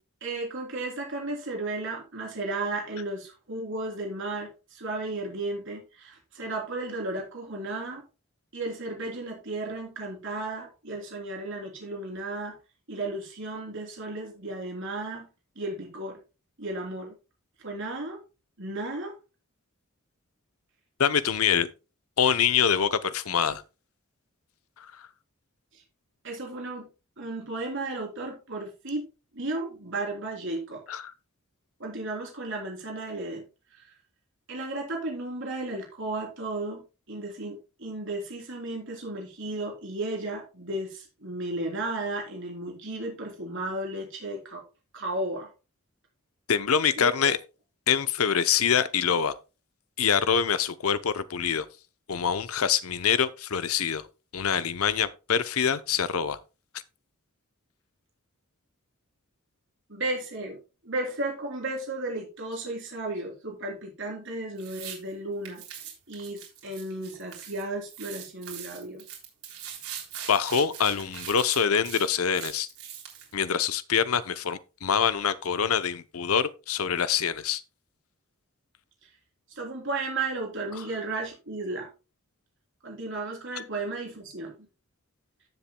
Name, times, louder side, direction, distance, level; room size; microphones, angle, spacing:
voice 1, 0.2-8.0 8.5-12.6 12.9-15.3 15.6-16.2 16.6-17.1 17.6-18.2 18.6-19.1 26.2-26.9 27.2-29.1 29.3-30.8 31.8-33.4 33.7-33.9 34.5-36.8 37.1-44.6 44.9-45.5 47.0-47.3 59.9-60.6 60.8-65.6 66.1-69.1 79.6-81.9 82.8-84.6, right 2 dB, 60° right, 3.5 m, -34 dB
voice 2, 21.0-21.7 22.2-23.6 24.8-24.9 30.9-31.1 46.5-47.4 47.9-49.3 50.0-51.7 52.1-54.1 54.3-56.4 70.3-72.7 73.3-77.6 80.7-80.8, left 7 dB, 85° left, 0.7 m, -25 dB
sound 1, 64.6-65.0 65.4-67.6 67.9-73.3, right 9 dB, 85° right, 3.6 m, -41 dB
14.5 x 7.2 x 2.2 m
head